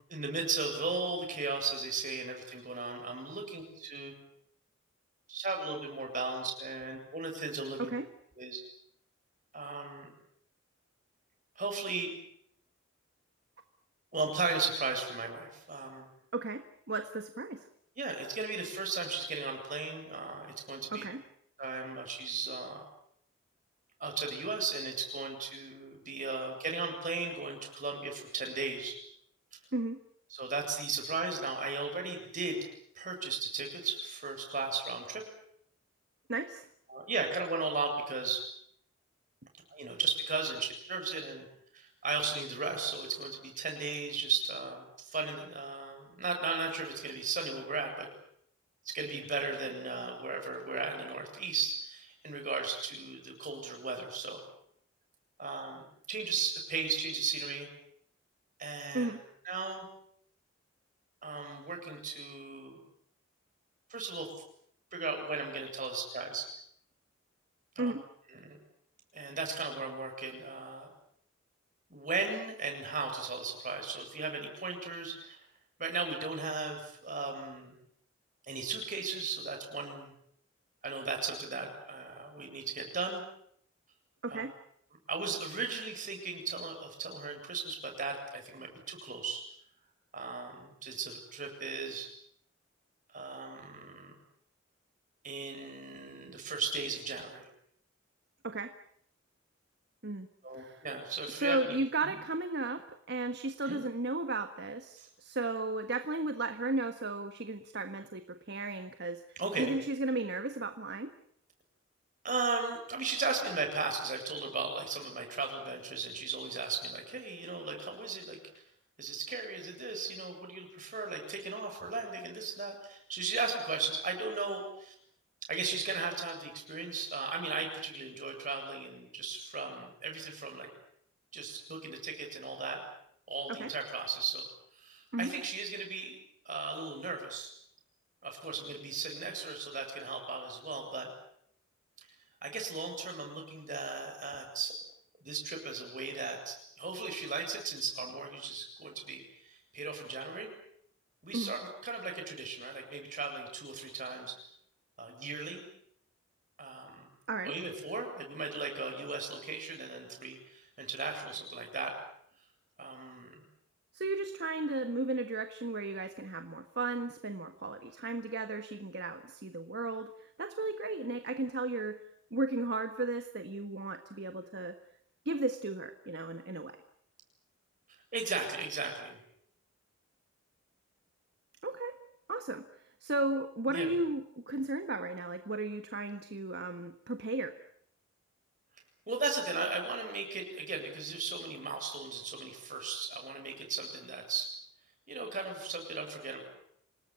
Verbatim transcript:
in the midst of all the chaos, as they say, and everything going on, I'm looking to just have a little bit more balance. And one of the things I'm looking Okay. is um, hopefully, well, I'm planning a surprise for my wife. Um, Okay. What's the surprise? yeah, it's going to be the first time she's getting on a plane. Uh, it's going to be Okay. the time uh, she's uh, outside the U S, and it's going to be uh, getting on a plane, going to Colombia for ten days. Mhm. So that's the surprise. Now, I already did purchase the tickets, first class round trip. Nice. Uh, yeah, I kind of went all out because, you know, just because, and she deserves it, and I also need the rest. So it's going to be ten days, just uh, fun. And, uh, not, not, not sure if it's going to be sunny where we're at, but it's going to be better than uh, wherever we're at in the Northeast in regards to the colder weather. So um, changes the pace, change the scenery, and Mhm. now I'm working to first of all figure out when I'm going to tell the surprise. Um, Mhm. and that's kind of where I'm working. Uh, when and how to tell the surprise. So if you have any pointers, right now we don't have um, any suitcases, so that's one. I know that's something that uh, we need to get done. Uh, Okay. I was originally thinking tell of telling her in Christmas, but that I think might be too close. Um, since the trip is um, in the first days of January. Okay. Mhm. So, yeah. So if you have So any, you've got it coming up, and she still Mhm. doesn't know about this. So definitely would let her know so she can start mentally preparing. Because do you think Okay. she's going to be nervous about flying? Um, I mean, she's asked me in my past because I've told her about like some of my travel adventures, and she's always asking me like, "Hey, you know, like how is it? Like, is it scary? Is it this? You know, what do you prefer? Like taking off or landing and this and that." So she's asking questions. I don't know. I guess she's gonna have to have the experience. Uh, I mean, I particularly enjoy traveling, and just from everything from like just booking the tickets and all that, all the Okay. entire process. So I think Mhm. she is gonna be uh, a little nervous. Of course, I'm gonna be sitting next to her, so that's gonna help out as well. But I guess long term, I'm looking that, at this trip as a way that hopefully she likes it, since our mortgage is going to be paid off in January. We Mhm. start kind of like a tradition, right? Like maybe traveling two or three times uh, yearly, um, All or right. even four. Like we might do like a U S location and then three international, something like that. Um, So you're just trying to move in a direction where you guys can have more fun, spend more quality time together. She can get out and see the world. That's really great, Nick. I can tell you're working hard for this, that you want to be able to give this to her, you know, in, in a way. exactly, exactly. Okay, awesome. So what are Yeah. you concerned about right now? Like, what are you trying to um, prepare? Well, that's the thing. I, I want to make it again because there's so many milestones and so many firsts. I want to make it something that's, you know, kind of something unforgettable.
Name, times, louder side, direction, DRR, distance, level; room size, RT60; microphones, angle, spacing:
voice 1, 0.1-4.2 5.3-7.9 8.4-8.6 9.5-10.1 11.6-12.1 14.1-16.1 18.0-21.1 21.6-22.8 24.0-29.0 30.3-32.6 32.9-35.2 36.9-38.4 39.7-41.5 41.7-48.1 48.8-54.4 55.4-57.7 58.6-59.1 59.4-59.9 61.2-62.8 63.9-64.3 64.9-66.4 67.8-67.9 68.3-68.6 69.1-70.9 71.9-75.4 75.8-77.7 78.5-80.1 80.8-83.2 84.3-84.4 85.1-89.4 90.1-92.1 93.1-94.1 95.2-97.5 100.4-101.7 102.0-102.2 103.6-103.8 105.0-105.1 109.4-109.7 112.2-118.6 119.0-124.9 125.5-130.7 131.3-132.8 133.3-134.4 134.7-136.2 136.4-137.5 138.2-141.1 142.4-144.7 145.2-150.5 151.2-154.4 155.0-155.6 156.6-157.1 157.4-161.9 162.8-163.4 178.1-179.2 183.7-184.0 189.1-194.5 195.1-196.4, right 4 dB, 40° right, 3 dB, 8.0 m, -36 dB
voice 2, 16.3-17.6 20.9-21.2 29.7-30.0 36.3-36.6 58.9-59.2 67.8-68.0 84.2-84.5 98.4-98.7 100.0-100.3 100.5-100.8 101.4-109.2 109.6-111.1 133.5-133.7 135.1-135.3 151.3-151.5 157.3-157.5 163.9-170.1 170.4-172.0 172.3-174.7 175.2-176.8 181.6-181.9 182.3-182.6 183.0-187.5, right 2 dB, 55° right, 9 dB, 1.5 m, -35 dB
27.5 x 19.5 x 10.0 m, 0.69 s
head